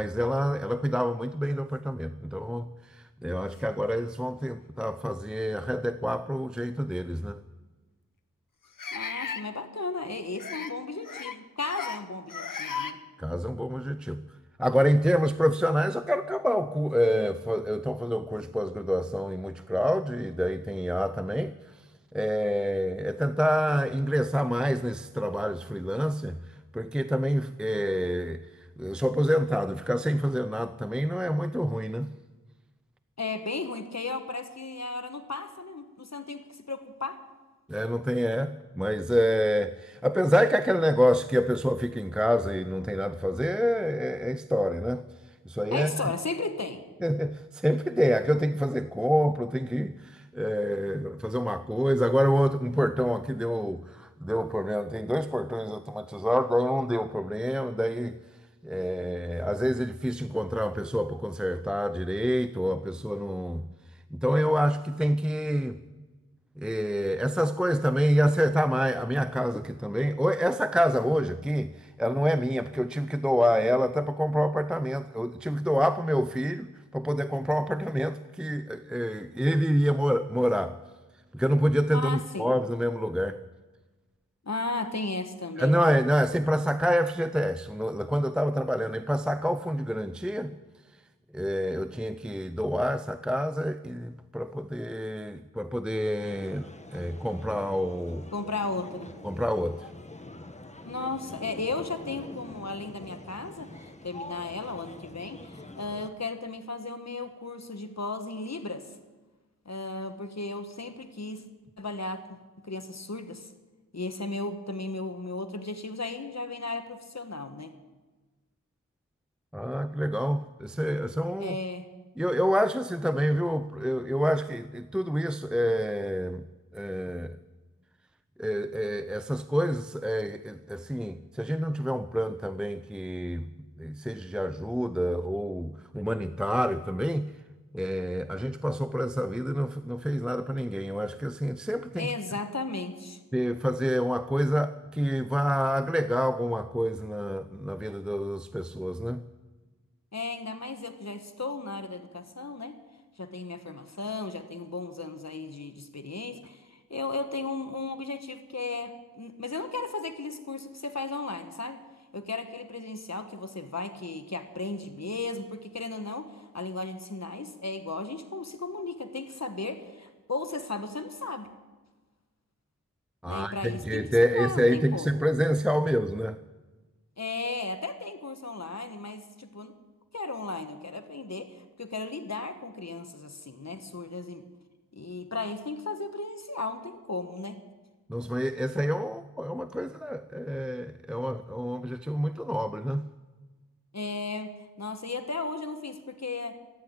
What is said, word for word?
Mas ela, ela cuidava muito bem do apartamento. Então, eu acho que agora eles vão tentar fazer, readequar para o jeito deles, né? Ah, sim, mas bacana. Esse é um bom objetivo. Casa é um bom objetivo, né? Casa é um bom objetivo. Agora, em termos profissionais, eu quero acabar o curso. É, eu estou fazendo o curso de pós-graduação em multicloud, e daí tem I A também. É, é tentar ingressar mais nesses trabalhos freelancer, porque também é, eu sou aposentado, ficar sem fazer nada também não é muito ruim, né? É bem ruim, porque aí parece que a hora não passa, né? Você não tem o que se preocupar. É, não tem, é, mas é, apesar que aquele negócio que a pessoa fica em casa e não tem nada a fazer, é, é história, né? Isso aí é, é história, sempre tem. Sempre tem, aqui eu tenho que fazer compra, eu tenho que é, fazer uma coisa, agora o outro, um portão aqui deu, deu problema, tem dois portões automatizados, daí um deu problema, daí é, às vezes é difícil encontrar uma pessoa para consertar direito, ou a pessoa não... Então eu acho que tem que... É, essas coisas também, e acertar mais a minha casa aqui também. Essa casa hoje aqui, ela não é minha, porque eu tive que doar ela até para comprar um apartamento. Eu tive que doar para o meu filho para poder comprar um apartamento que é, ele iria mor morar, porque eu não podia ter Ah, dois sim. imóveis no mesmo lugar. Ah, tem esse É, também. Não, é, não, é assim, para sacar F G T S. No- Quando eu estava trabalhando, para sacar o fundo de garantia, é, eu tinha que doar essa casa e para poder, para poder é, comprar o, Comprar outra. comprar outra. Nossa, é, eu já tenho como, além da minha casa, terminar ela o ano que vem, ah, eu quero também fazer o meu curso de pós em Libras, ah, porque eu sempre quis trabalhar com crianças surdas, e esse é meu também meu, meu outro objetivo, aí já vem na área profissional, né? Ah, que legal. Esse, é- esse é um. É, Eu, eu acho assim também, viu? Eu, eu acho que tudo isso, é, é, é, é, essas coisas, é, é, assim, se a gente não tiver um plano também que seja de ajuda ou humanitário também, é, a gente passou por essa vida e não, não fez nada para ninguém. Eu acho que assim, a gente sempre tem que exatamente. ter- fazer uma coisa que vá agregar alguma coisa na, na vida das pessoas, né? É, ainda mais eu que já estou na área da educação, né? Já tenho minha formação, já tenho bons anos aí de, de experiência. Eu, eu tenho um, um objetivo que é. Mas eu não quero fazer aqueles cursos que você faz online, sabe? Eu quero aquele presencial que você vai, que, que aprende mesmo, porque querendo ou não, a linguagem de sinais é igual a gente como se comunica. Tem que saber, ou você sabe ou você não sabe. Aí Ah, para tem isso tem que ter, psicólogo, esse não aí tem tem que ser como. presencial mesmo, né? É, até tem curso online, mas tipo, eu não quero online, eu quero aprender, porque eu quero lidar com crianças assim, né, surdas e, e para isso tem que fazer o presencial, não tem como, né? Nossa, mas esse aí é, um- é uma coisa, é, é uma- é um objetivo muito nobre, né? É, nossa, e até hoje eu não fiz, porque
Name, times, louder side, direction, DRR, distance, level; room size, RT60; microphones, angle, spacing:
voice 1, 0.0-7.4 13.2-14.2 14.6-21.5 22.1-26.4 26.7-32.1 37.7-45.0 45.4-46.1 47.0-58.2 58.6-63.6 64.1-65.8 66.6-80.8 81.3-83.4 85.6-90.5 91.3-98.3 99.2-99.9 119.5-121.6 122.2-126.4 126.7-127.4 128.4-133.5 133.8-137.3 137.7-142.1 143.3-149.2 173.2-176.4 188.1-193.0, equal, 5° right, 12 dB, 0.5 m, -27 dB
sound 1, 4.0-4.1 4.8-5.0 6.6-6.7 8.8-9.4 10.4-10.7 11.0-11.4 11.6-12.0 12.3-12.9, left 6 dB, 80° left, 0.8 m, -35 dB
voice 2, 8.9-13.0 33.2-36.4 36.7-37.2 45.7-46.8 81.9-82.5 84.4-85.7 98.3-99.1 100.8-108.8 109.6-111.4 111.8-112.4 112.6-113.5 113.9-117.7 121.4-121.8 142.0-143.2 150.1-152.8 153.2-161.8 162.1-171.5 173.3-174.1 174.3-175.1 177.2-179.7 180.1-184.4 184.9-187.6 193.9-194.5 194.8-196.6, left 3 dB, 55° left, 9 dB, 1.3 m, -35 dB
sound 2, 96.2-106.1, left 1 dB, 20° left, 1.2 m, -45 dB
14.0 x 10.0 x 8.6 m, 1.2 s
wide cardioid pair, 40°, 32 cm